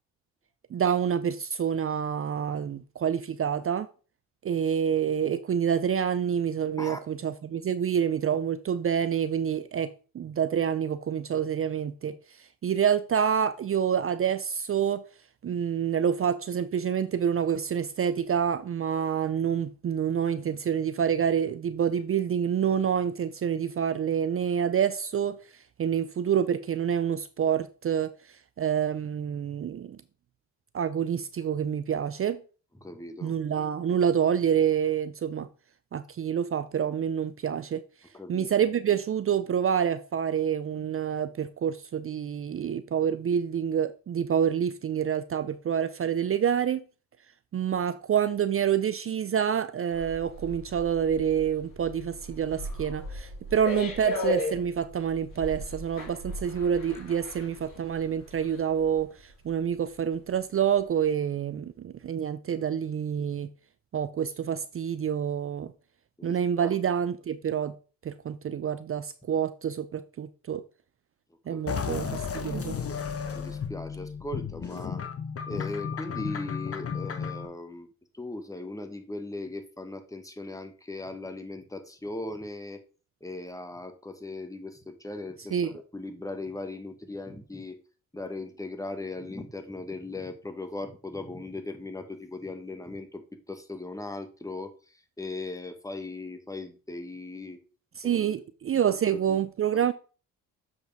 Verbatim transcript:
Da una persona qualificata, ehm, e quindi da tre anni mi so mi ho cominciato a farmi seguire, mi trovo molto bene, quindi è da tre anni che ho cominciato seriamente. In realtà io adesso, mhmm, lo faccio semplicemente per una questione estetica, ma non non ho intenzione di fare gare di bodybuilding, non ho intenzione di farle né adesso e né in futuro perché non è uno sport, ehm, agonistico che mi piace. Ho capito, Nulla nulla a togliere, insomma, a chi lo fa, però a me non piace. ho Mi capito. sarebbe piaciuto provare a fare un eh, percorso di power building di powerlifting in realtà, per provare a fare delle gare, ma quando mi ero decisa, ehm, ho cominciato ad avere un po' di fastidio alla schiena. Però non penso di essermi fatta male in palestra, sono abbastanza sicura di di essermi fatta male mentre aiutavo un amico a fare un trasloco e, e niente, da lì ho questo fastidio. Non è Ma invalidante, però per quanto riguarda squat soprattutto ho è capito. molto fastidioso. Mi dispiace, ascolta, ma eh, quindi ehm, tu sei una di quelle che fanno attenzione anche all'alimentazione e a cose di questo genere, nel senso ad Sì. equilibrare i vari nutrienti da reintegrare all'interno del proprio corpo dopo un determinato tipo di allenamento piuttosto che un altro, e fai, fai dei, eh, Sì, io seguo un programma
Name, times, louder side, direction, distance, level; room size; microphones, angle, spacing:
voice 1, 0.7-3.9 4.4-15.0 15.4-25.4 25.8-28.1 28.6-30.0 30.7-32.4 33.2-35.5 35.9-37.8 38.3-46.8 47.5-63.5 63.9-65.7 66.2-67.7 68.0-70.6 71.5-72.8 85.5-85.7 98.0-99.9, right 8 dB, 40° right, 0.5 m, -27 dB
voice 2, 32.8-33.4 38.1-38.5 66.2-66.8 71.5-71.6 72.3-72.6 73.3-77.9 78.1-82.8 83.2-87.8 88.1-97.6 98.0-98.2 98.9-99.0 99.3-99.4, left 2 dB, 10° left, 1.4 m, -38 dB
sound 1, 49.9-59.0 59.3-59.5, left 1 dB, 60° left, 3.3 m, -36 dB
sound 2, 71.7-77.5, left 6 dB, 40° left, 1.1 m, -33 dB
7.8 x 4.9 x 3.4 m
supercardioid pair, 60°, 36 cm